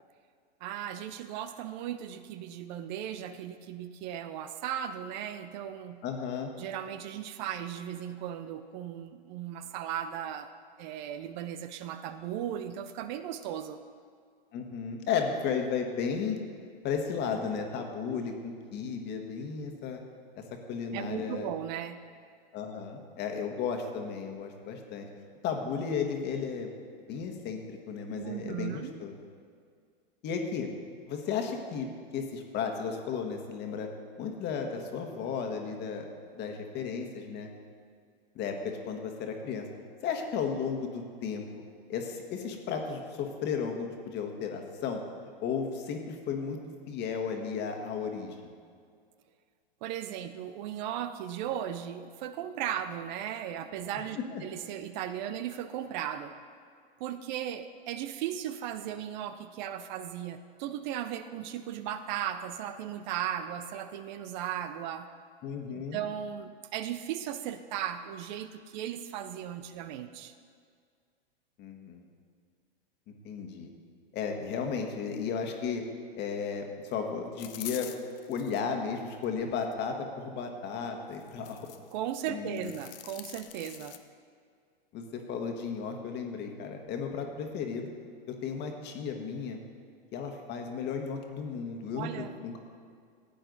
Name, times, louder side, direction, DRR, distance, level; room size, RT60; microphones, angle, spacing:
voice 1, 0.6-6.0 6.6-10.5 10.8-13.8 20.9-22.0 28.2-28.9 49.8-56.4 57.0-65.1 65.7-70.3 81.9-84.0 92.0-92.3, right 10 dB, 50° right, 10 dB, 0.6 m, -37 dB
voice 2, 6.0-6.5 14.5-16.4 16.8-20.0 20.3-20.4 20.7-21.5 22.5-25.1 25.4-26.7 27.1-29.1 30.2-30.7 31.1-33.9 34.2-36.1 36.3-37.5 38.3-39.7 40.0-41.4 41.9-45.0 45.4-46.6 46.9-48.5 54.1-54.4 65.4-66.0 71.6-72.0 73.1-73.7 74.1-75.8 76.2-77.9 78.3-81.6 82.3-82.7 84.9-87.9 88.3-89.6 90.1-92.6, left 6 dB, 35° left, 4 dB, 1.5 m, -34 dB
sound 1, 77.4-78.6 79.2-79.8 81.1-81.9 82.3-84.0, left 12 dB, 65° left, 0.8 m, -45 dB
15.5 x 8.9 x 4.0 m, 2.1 s
hypercardioid pair, 115°, 30 cm